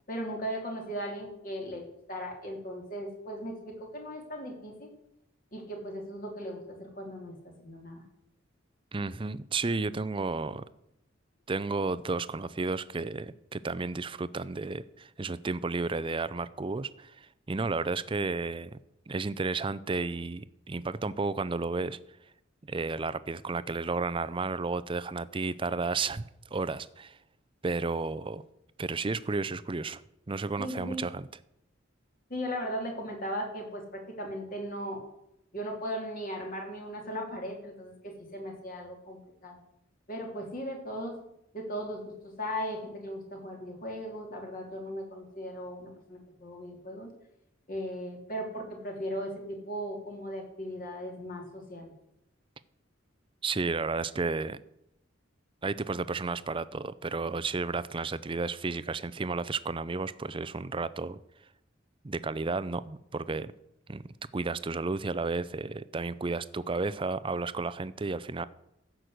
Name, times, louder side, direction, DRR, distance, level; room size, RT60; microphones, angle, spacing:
voice 1, 0.1-4.9 5.5-8.0 30.6-31.0 32.3-35.0 35.5-39.6 40.1-41.1 41.5-42.1 42.4-47.1 47.7-51.9, equal, 45° left, 1 dB, 3.3 m, -37 dB
voice 2, 8.9-10.6 11.5-18.8 19.1-22.0 22.7-27.2 27.6-28.4 28.8-30.0 30.3-31.3 53.4-54.6 55.6-61.2 62.0-63.5 63.9-64.0 64.3-68.5, right 3 dB, 25° right, 16 dB, 0.5 m, -32 dB
15.0 x 6.2 x 8.0 m, 0.82 s
head